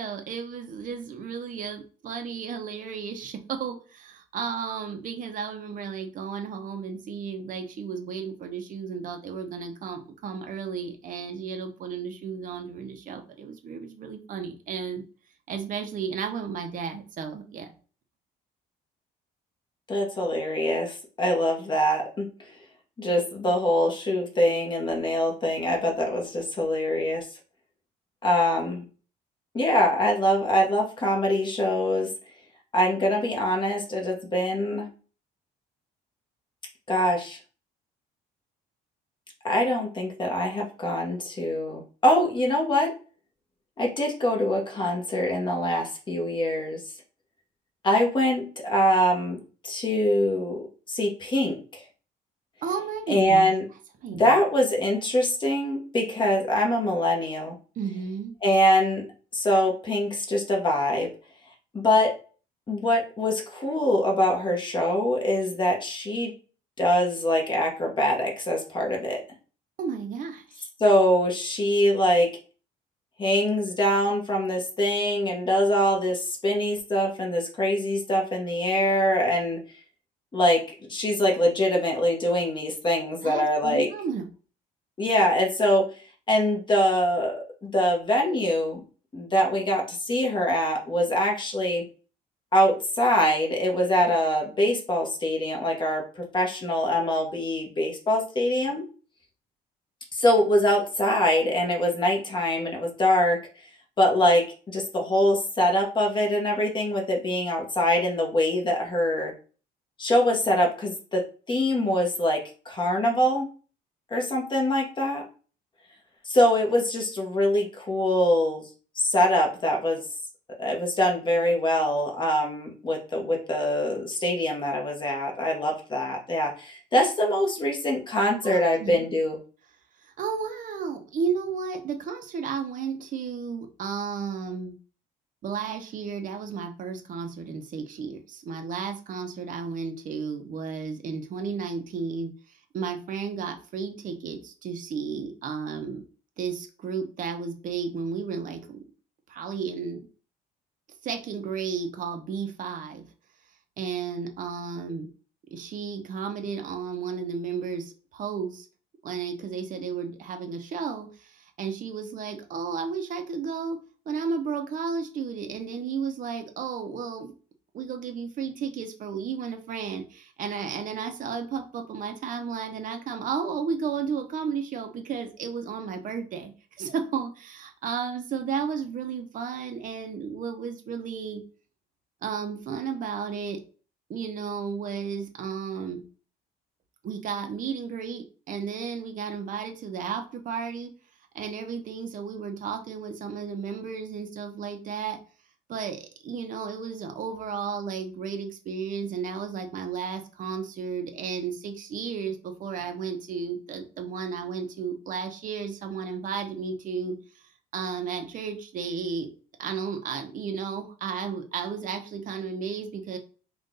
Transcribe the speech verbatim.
So it was just really a funny, hilarious show. Um, because I remember like going home and seeing like she was waiting for the shoes and thought they were gonna come come early, and she ended up putting the shoes on during the show. But it was it was really funny, and especially, and I went with my dad, so yeah. That's hilarious. I love that. Just the whole shoe thing and the nail thing. I bet that was just hilarious. Um, yeah, I love I love comedy shows. I'm gonna be honest, it has been, gosh, I don't think that I have gone to. Oh, you know what? I did go to a concert in the last few years. I went um to see Pink. Oh my goodness, And that's amazing. that was interesting because I'm a millennial. Mhm. And so Pink's just a vibe. But what was cool about her show is that she does like acrobatics as part of it. Oh my gosh. So she like hangs down from this thing and does all this spinny stuff and this crazy stuff in the air, and like she's like legitimately doing these things that That's are like, phenomenal. yeah, and so and the the venue that we got to see her at was actually outside. It was at a baseball stadium, like our professional M L B baseball stadium. So it was outside and it was nighttime and it was dark, but like just the whole setup of it and everything with it being outside and the way that her show was set up, because the theme was like carnival or something like that. So it was just a really cool setup that was it was done very well um with the with the stadium that I was at. I loved that. Yeah. That's the most recent concert I've been Really? to. Oh wow. You know what? The concert I went to um last year, that was my first concert in six years. My last concert I went to was in twenty nineteen. My friend got free tickets to see um this group that was big when we were like probably in second grade called B five. And um she commented on one of the members' posts when because they said they were having a show, and she was like, "Oh, I wish I could go, but I'm a broke college student." And then he was like, "Oh, well, we gonna give you free tickets for you and a friend." And I and then I saw it pop up on my timeline, and I come, "Oh, well, we going to a comedy show because it was on my birthday." So, um, so that was really fun, and what was really um fun about it, you know, was um we got meet and greet, and then we got invited to the after party and everything, so we were talking with some of the members and stuff like that. But you know, it was an overall like great experience, and that was like my last concert in six years before I went to the, the one I went to last year. Someone invited me to um at church. They I don't I, you know, I I was actually kind of amazed because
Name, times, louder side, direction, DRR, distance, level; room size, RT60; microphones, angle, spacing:
voice 1, 0.0-15.0 15.5-17.7 52.6-53.5 54.0-54.2 57.8-58.3 69.8-70.7 83.2-84.2 128.4-129.1 130.0-134.8 135.4-142.3 142.7-146.0 146.4-148.8 149.3-150.1 151.0-153.0 153.8-155.1 155.5-158.7 159.0-163.8 164.1-167.3 167.7-176.5 176.8-181.4 182.2-183.6 184.1-186.0 187.0-190.9 191.3-195.2 195.7-207.2 207.7-209.3 209.6-213.2, right 6 dB, 50° right, 5 dB, 0.8 m, -33 dB
voice 2, 19.9-22.5 23.0-27.3 28.2-28.8 29.5-32.1 32.7-34.9 36.9-37.4 39.4-42.9 43.8-46.8 47.8-49.4 49.6-50.6 50.9-51.8 53.1-53.6 54.2-57.5 58.4-59.0 59.3-61.1 61.7-62.1 62.7-66.3 66.8-69.2 70.8-72.3 73.2-79.6 80.3-83.9 85.0-85.9 86.3-88.8 89.1-91.8 92.5-98.8 100.1-103.4 104.0-109.3 110.0-111.2 111.5-112.4 112.6-113.5 114.1-115.2 116.2-118.6 118.9-120.0 120.6-129.4, equal, 30° left, 1 dB, 1.3 m, -24 dB
3.9 x 2.5 x 3.8 m, 0.37 s
cardioid pair, 110°, 17 cm